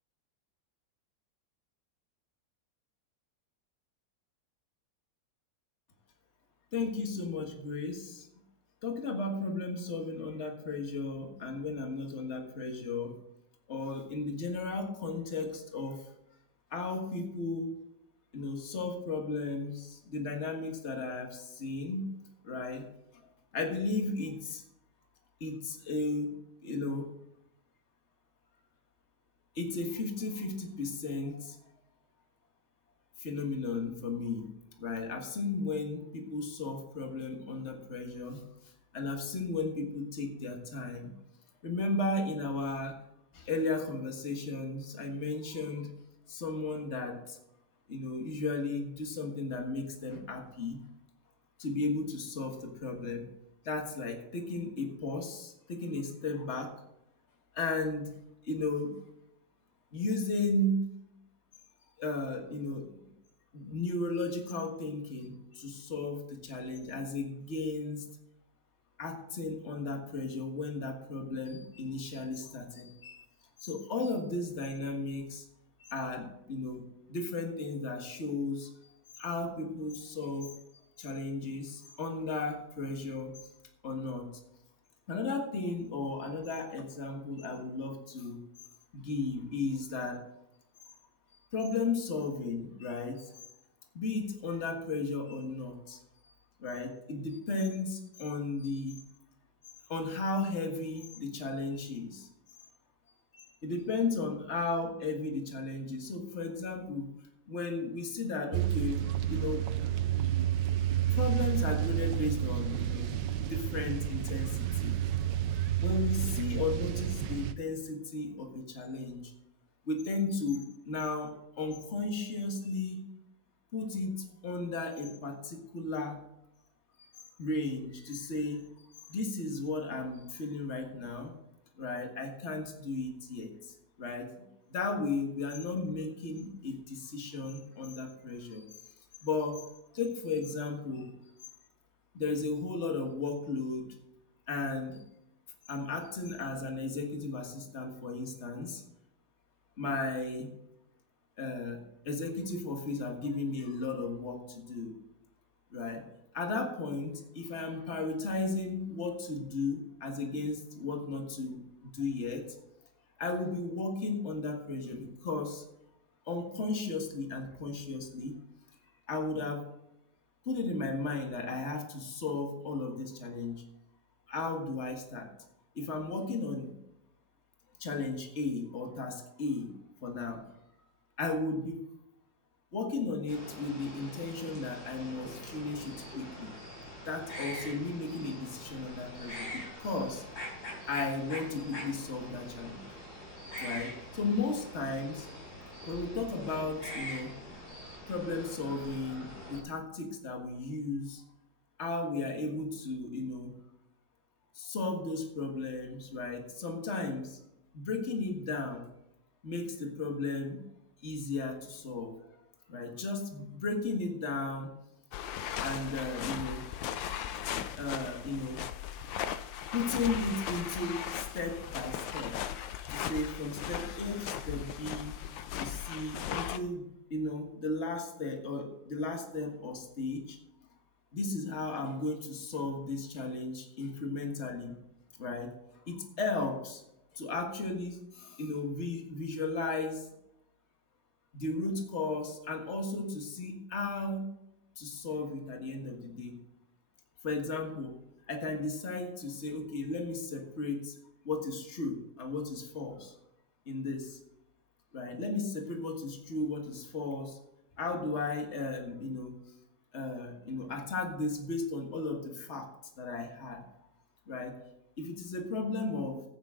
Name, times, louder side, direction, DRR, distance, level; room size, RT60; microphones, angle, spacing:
voice 1, 6.7-8.3 8.8-13.1 13.7-16.0 16.7-17.7 18.3-22.1 22.4-22.8 23.5-24.6 25.4-26.3 26.6-27.1 29.6-31.6 33.2-34.5 34.8-38.4 38.9-41.1 41.6-43.0 43.3-45.9 46.3-47.4 47.9-50.8 51.6-53.3 53.7-56.7 57.5-58.1 58.4-58.9 59.9-60.9 62.0-62.9 63.5-68.0 69.0-73.2 73.6-75.5 75.8-78.7 79.2-80.5 81.0-83.3 83.8-84.3 85.1-88.4 88.9-90.2 91.5-93.4 93.9-96.0 96.6-99.0 99.9-102.3 103.3-107.1 107.5-109.7 111.1-115.0 115.8-119.3 119.9-123.1 123.7-126.2 127.4-128.6 129.1-131.4 131.8-133.5 134.0-138.7 139.2-139.7 139.9-141.1 142.1-143.9 144.5-145.0 145.7-148.8 149.8-150.5 151.4-154.9 155.7-156.0 156.3-162.6 163.2-165.6 166.3-168.4 169.1-169.7 170.5-173.6 174.3-175.3 175.8-176.7 177.8-179.7 180.0-180.5 181.2-181.8 182.7-186.5 187.1-190.2 190.8-192.8 193.6-195.3 195.9-197.3 198.1-201.2 201.8-203.5 204.6-207.4 207.7-208.8 209.4-210.6 211.0-212.2 212.7-214.7 215.6-216.7 217.8-218.6 219.7-222.4 222.9-225.2 225.5-226.9 227.1-230.4 231.1-234.7 235.2-235.5 235.8-236.8 237.1-240.1 241.3-244.3 244.8-246.4 247.2-247.9 248.3-251.0 251.2-253.1 253.7-254.2 254.9-257.4 257.8-259.3 259.9-262.7 263.0-263.7 264.3-264.6 265.0-266.2, left 3 dB, 40° left, 3 dB, 1.8 m, -35 dB
sound 1, 108.5-117.5, right 11 dB, 75° right, 1.4 m, -30 dB
sound 2, 183.3-199.6, left 1 dB, 55° left, 4.6 m, -44 dB
sound 3, 215.1-226.6, left 10 dB, 80° left, 1.4 m, -38 dB
14.5 x 9.9 x 3.7 m, 0.83 s
omnidirectional pair, 2.0 m